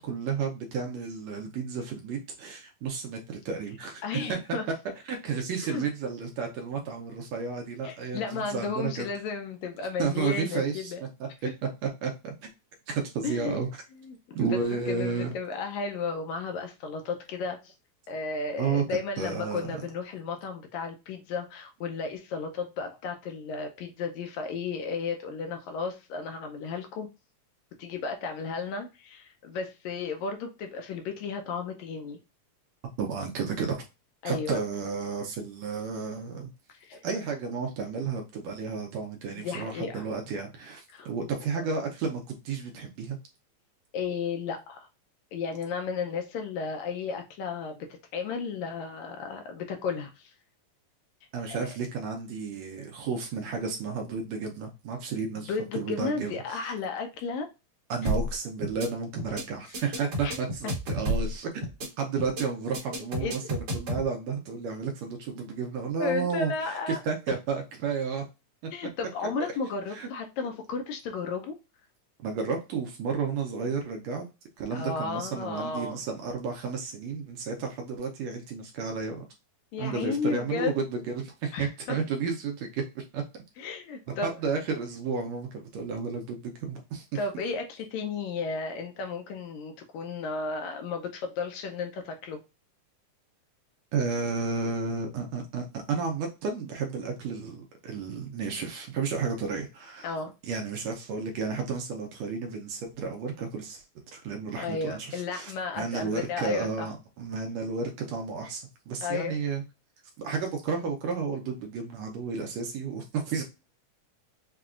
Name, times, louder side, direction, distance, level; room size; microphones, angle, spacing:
voice 1, 0.0-4.4 5.1-9.1 10.0-10.9 11.2-11.3 11.8-12.3 12.9-13.7 14.3-15.3 18.6-18.8 19.2-19.7 33.0-33.8 34.2-36.5 37.0-43.2 51.3-56.7 57.9-61.6 62.0-68.2 69.9-70.1 72.2-74.2 74.6-79.2 79.8-83.2 84.1-87.0 93.9-100.1 100.4-103.8 104.1-109.6 110.2-113.4, right 5 dB, 75° right, 1.7 m, -32 dB
voice 2, 4.0-4.7 5.6-5.9 7.8-11.0 13.2-13.6 14.0-14.5 14.9-17.7 18.1-27.1 27.8-32.2 34.2-34.6 36.7-37.0 39.3-40.1 40.9-41.1 41.5-41.7 43.9-44.9 45.3-50.3 51.5-51.6 52.7-52.8 55.4-57.5 58.0-58.1 59.7-59.8 60.2-60.3 63.2-63.4 66.0-67.0 68.7-71.5 74.7-76.0 79.7-80.8 81.5-82.0 83.6-84.3 87.1-92.4 100.0-100.3 104.6-106.9 109.0-109.4, left 4 dB, 80° left, 1.7 m, -33 dB
sound 1, 58.1-58.3 58.6-58.9 59.2-59.4 59.7-61.3 61.6-61.9 62.2-62.4 62.7-64.0, right 1 dB, 55° right, 1.1 m, -30 dB
5.7 x 2.3 x 2.4 m
omnidirectional pair, 3.5 m